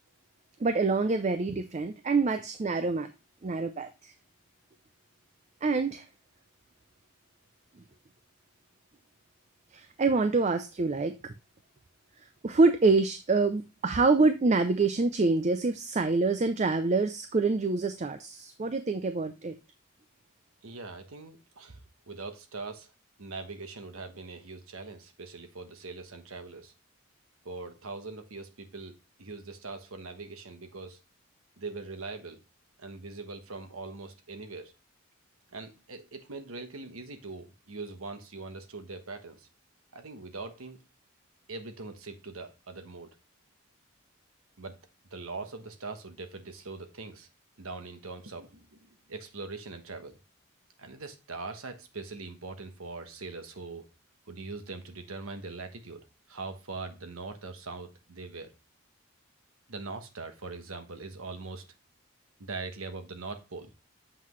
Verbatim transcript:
but along a very different and much narrow, ma- narrow path. And I want to ask you, like, would age, uh, how would navigation changes if sailors and travelers couldn't use the stars? What do you think about it? Yeah, I think without stars, navigation would have been a huge challenge, especially for the sailors and travelers. For thousands of years, people used the stars for navigation because they were reliable and visible from almost anywhere. And it, it made relatively easy to use once you understood their patterns. I think without them, everything would shift to the other mode. But the laws of the stars would definitely slow the things down in terms of exploration and travel. And the stars are especially important for sailors who would use them to determine their latitude, how far the north or south they were. The North Star, for example, is almost directly above the North Pole.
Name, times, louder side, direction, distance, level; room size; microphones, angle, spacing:
voice 1, 0.6-3.1 3.4-4.1 5.6-6.0 9.7-11.3 12.4-19.5, right 3 dB, 30° right, 0.4 m, -26 dB
voice 2, 20.6-21.8 22.1-22.9 23.2-26.7 27.4-31.0 31.6-32.4 32.8-34.7 35.5-39.5 39.9-40.8 41.5-43.2 44.6-44.8 45.1-47.3 47.6-50.2 50.8-53.9 54.3-58.5 59.7-61.6 62.4-63.7, right 3 dB, 80° right, 1.1 m, -42 dB
7.5 x 5.7 x 3.1 m
head